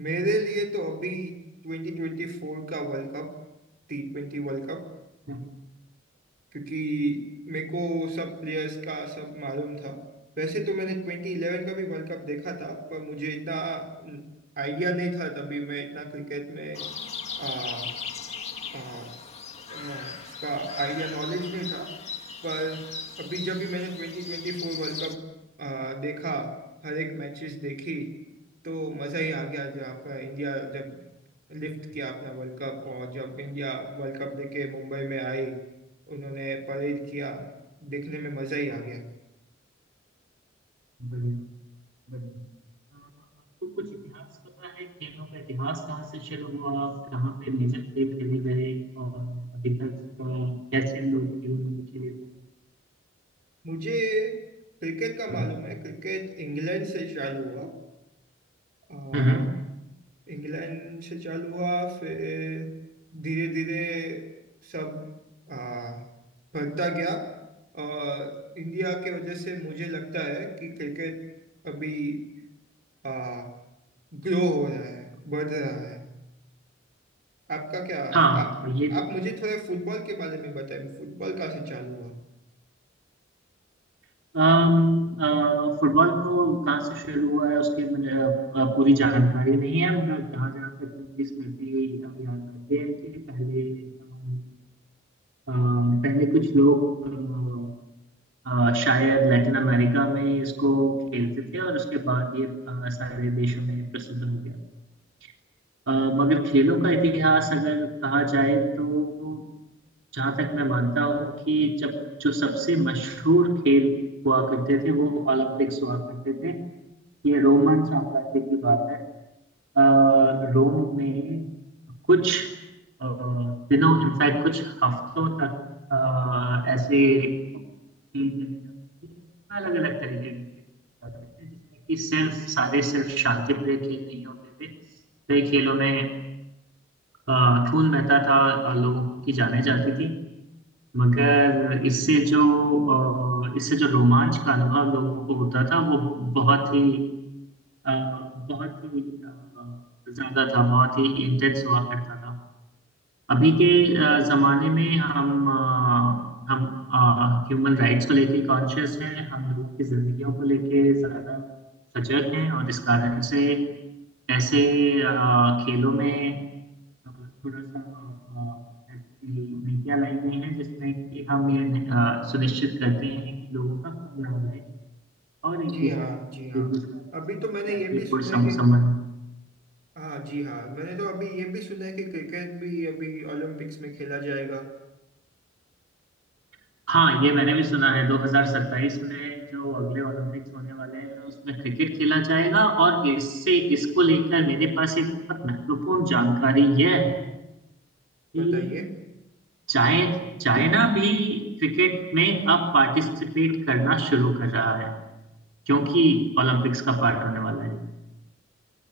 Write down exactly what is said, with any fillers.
मेरे लिए तो अभी ट्वेंटी ट्वेंटी फोर का world cup, T twenty world cup, क्योंकि मेरे को सब प्लेयर्स का सब मालूम था। वैसे तो मैंने ट्वेंटी इलेवन का भी वर्ल्ड कप देखा था, पर मुझे इतना आइडिया नहीं था तभी मैं इतना क्रिकेट में आ, आ, आ, उसका आइडिया नॉलेज नहीं था। पर अभी जब भी मैंने twenty twenty four world cup देखा, हर एक मैचेस देखी, तो मज़ा ही आ गया। जब आपका इंडिया जब लिफ्ट किया अपना वर्ल्ड कप, और जब इंडिया वर्ल्ड कप लेके मुंबई में आई, उन्होंने परेड किया, देखने में मज़ा ही आ गया। बढ़िया, बढ़िया। आपको कुछ इतिहास पता है? खेलों का इतिहास कहाँ से शुरू हुआ, कहाँ पे मेजर प्ले खेले गए और अभी तक कैसे लोग जीवन खेले? मुझे क्रिकेट का मालूम है, क्रिकेट इंग्लैंड से चालू हुआ। इंग्लैंड से चालू हुआ, फिर धीरे धीरे सब बढ़ता गया। और इंडिया के वजह से मुझे लगता है कि क्रिकेट अभी ग्रो हो रहा है, बढ़ रहा है। आपका क्या? हाँ, आप, ये आप मुझे थोड़ा फुटबॉल के बारे में बताएं, फुटबॉल कहाँ से चालू हुआ? फुटबॉल को कहाँ से शुरू हुआ है उसकी मुझे पूरी जानकारी नहीं है। जहाँ जहाँ तक जिस स्मृति याद करते हैं कि पहले आ, पहले कुछ लोग आ, शायद लैटिन अमेरिका में इसको खेलते थे और उसके बाद ये सारे देशों में प्रसिद्ध हो गया। आ, मगर खेलों का इतिहास अगर कहा जाए तो जहाँ तक मैं मानता हूँ कि जब जो सबसे मशहूर खेल हुआ करते थे वो ओलंपिक्स हुआ करते थे। ये रोमन साम्राज्य की बात है। आ, रोम में कुछ आ, दिनों, इनफैक्ट कुछ हफ्तों तक आ, ऐसे अलग अलग तरीके के जिसमें कि सिर्फ सारे सिर्फ शांति प्रिय खेल नहीं होते थे। कई खेलों में खून बहता था, लोगों की जाने जाती थी, मगर इससे जो इससे जो रोमांच का अनुभव लोगों को होता था वो बहुत ही बहुत ही ज़्यादा था, बहुत ही इंटेंस हुआ करता था। अभी के ज़माने में हम हम ह्यूमन राइट्स को लेके कॉन्शियस हैं, हम लोगों की ज़िंदगियों को लेके ज़्यादा सजग हैं, और इस कारण से ऐसे खेलों में थोड़ा सा नीतियाँ लाई गई हैं जिसमें कि हम ये सुनिश्चित करते हैं कि लोगों का खून ना बहे। और जी हाँ, जी हाँ। अभी तो मैंने ये भी सुना कि हाँ जी हाँ मैंने तो अभी ये भी सुना है कि क्रिकेट भी अभी ओलंपिक्स में खेला जाएगा। हाँ, ये मैंने भी सुना है। दो हज़ार सत्ताईस में जो अगले ओलंपिक्स होने वाले हैं उसमें क्रिकेट खेला जाएगा। और इससे इसको लेकर मेरे पास एक बहुत महत्वपूर्ण जानकारी है। चाइना चाइना भी क्रिकेट में अब पार्टिसिपेट करना शुरू कर रहा है, क्योंकि ओलंपिक्स का पार्ट होने वाला है।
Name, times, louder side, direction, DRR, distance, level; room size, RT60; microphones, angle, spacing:
voice 1, 0.0-1.3 1.6-3.3 3.9-4.9 6.5-10.0 10.4-14.2 14.6-16.8 17.4-17.9 18.7-19.1 19.7-21.9 22.4-22.8 23.2-25.2 25.6-26.5 26.8-28.1 28.6-31.0 31.5-35.6 36.1-37.5 37.8-39.1 53.6-54.4 54.8-57.7 58.9-59.5 60.3-62.7 63.1-64.3 64.6-65.0 65.5-66.0 66.5-67.3 67.7-71.2 71.6-72.2 73.0-73.5 74.1-76.0 77.5-78.5 78.9-82.1 175.7-176.7 177.1-178.6 180.0-184.7 198.3-198.9, right 2 dB, 50° right, 2 dB, 4.7 m, -32 dB
sound 1, 16.7-25.2, left 5 dB, 35° left, 2.2 m, -38 dB
voice 2, 41.0-41.4 42.1-42.3 42.9-43.1 43.6-44.2 44.6-52.1 55.3-55.4 59.1-59.5 78.1-79.0 84.3-94.4 95.5-97.7 98.5-104.6 105.9-109.4 110.1-114.0 114.2-116.6 117.2-119.0 119.8-121.5 122.1-122.5 123.0-125.5 125.9-127.3 128.1-128.6 129.5-130.4 131.4-131.5 131.9-134.7 135.3-136.1 137.3-140.1 140.9-147.0 147.8-149.7 150.1-152.4 153.3-161.5 161.9-163.6 164.3-166.4 167.4-168.6 168.9-174.6 175.4-175.9 176.5-177.0 177.7-178.9 186.9-197.1 198.3-198.8 199.7-204.9 205.7-207.8, right 2 dB, 90° right, 1 dB, 3.7 m, -23 dB
27.0 x 25.0 x 8.6 m, 0.92 s
head